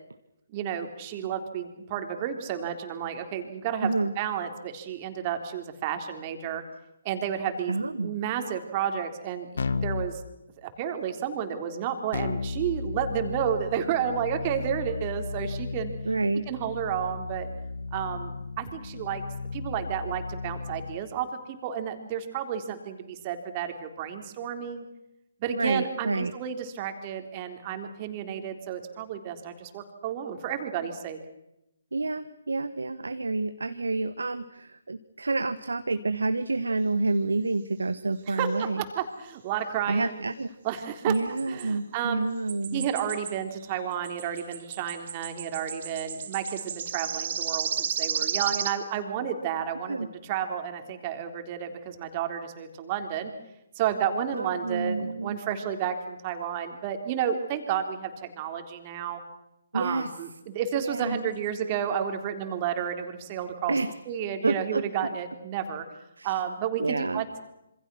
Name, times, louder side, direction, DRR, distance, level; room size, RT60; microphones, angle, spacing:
voice 1, 0.5-3.9 4.2-6.6 7.0-9.5 9.8-10.2 10.6-15.9 16.5-17.5 17.9-19.2 19.5-24.9 25.4-31.2 38.3-38.5 38.8-40.2 40.6-41.1 41.5-42.3 42.7-53.3 53.8-59.2 59.7-63.7 64.1-65.9 66.2-67.4, right 9 dB, 30° right, 6 dB, 3.7 m, -31 dB
voice 2, 3.8-4.1 7.7-8.2 16.0-16.4 25.5-26.3 31.9-38.8 39.9-40.5 41.1-42.9 49.9-50.1 54.3-55.3 59.7-60.1 60.8-61.2 63.7-63.9 64.4-65.1 66.2-66.3 66.8-67.2, right 3 dB, 75° right, 11 dB, 1.4 m, -28 dB
Keyboard (musical), 9.6-10.1 12.1-21.0, left 4 dB, 60° left, 1.7 m, -34 dB
sound 1, 41.1-41.7 42.5-43.4 43.7-48.8, right 8 dB, 45° right, 2.4 m, -33 dB
27.5 x 26.5 x 6.4 m, 0.89 s
figure-of-eight pair, 140°, 0 cm